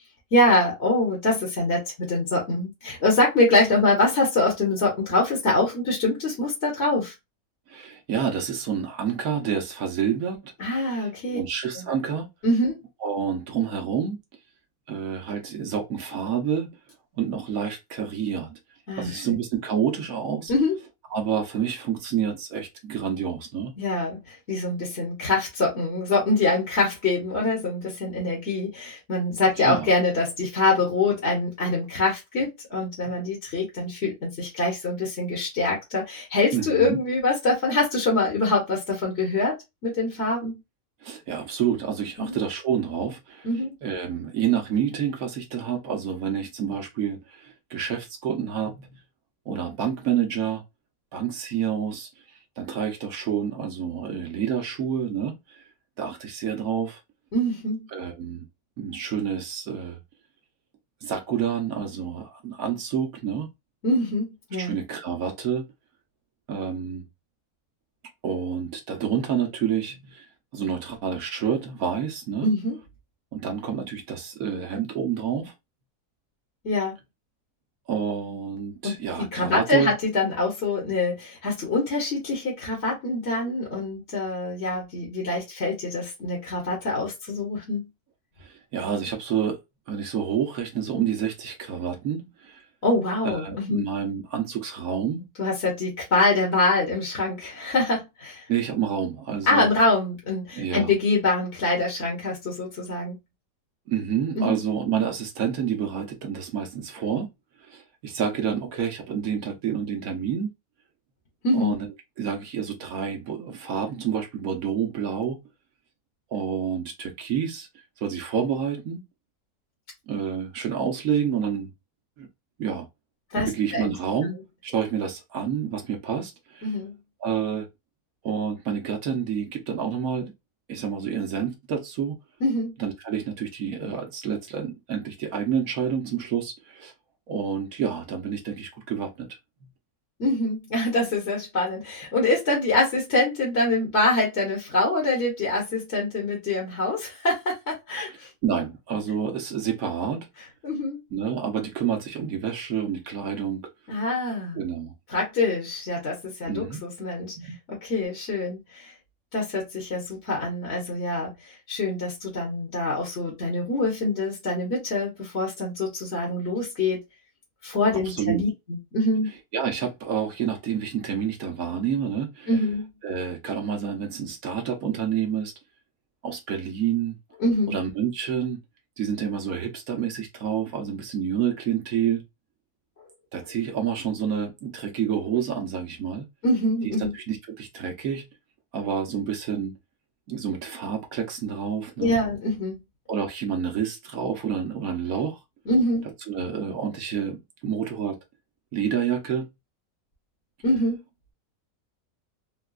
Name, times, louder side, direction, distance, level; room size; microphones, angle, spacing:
voice 1, 0.3-7.1 10.6-11.4 11.8-11.9 12.4-12.8 18.9-19.2 20.5-20.7 23.8-39.5 39.8-40.6 42.2-42.4 43.4-43.8 57.3-57.9 63.8-64.8 72.4-72.8 76.6-76.9 78.8-78.9 79.2-87.9 92.8-93.8 95.4-98.4 99.5-103.2 104.4-104.6 111.4-111.8 123.3-123.9 126.6-126.9 132.4-132.8 140.2-148.3 150.6-151.0 153.9-154.6 155.1-157.4 157.8-158.9 159.3-161.3 161.7-167.0 167.6-169.3 172.5-172.9 177.4-177.7 186.4-187.1 192.0-192.8 195.7-196.0 200.6-201.0, left 2 dB, 50° left, 1.3 m, -24 dB
voice 2, 7.7-12.3 13.0-14.2 14.9-16.7 17.1-18.6 19.0-20.5 21.1-23.7 29.6-29.9 33.0-33.2 36.5-37.0 41.0-43.5 43.8-48.9 49.5-50.6 51.1-52.1 52.6-55.6 56.0-57.0 57.9-58.5 58.8-60.0 61.0-63.5 64.6-65.7 66.5-67.1 68.2-70.2 70.5-72.5 73.3-75.5 77.9-79.9 88.4-89.6 89.9-92.6 93.2-95.3 98.5-99.7 100.5-100.9 103.9-107.3 107.7-110.5 111.5-111.9 112.2-115.4 116.3-117.7 118.0-119.0 120.1-121.7 122.2-122.3 122.6-122.9 123.4-124.3 124.6-126.7 127.2-127.7 128.2-130.3 130.7-132.2 132.8-136.9 137.3-139.3 148.1-148.2 148.4-150.3 151.1-153.7 154.5-154.9 156.5-156.8 157.4-157.5 168.0-168.4 169.5-172.5 173.0-175.5 176.2-177.2 177.7-178.6 179.0-182.2 183.3-186.3 187.1-188.3 188.7-189.7 190.3-192.2 193.1-195.4 196.3-198.2 198.7-199.5, right 8 dB, 70° right, 1.2 m, -28 dB
3.9 x 2.2 x 2.3 m
omnidirectional pair, 1.6 m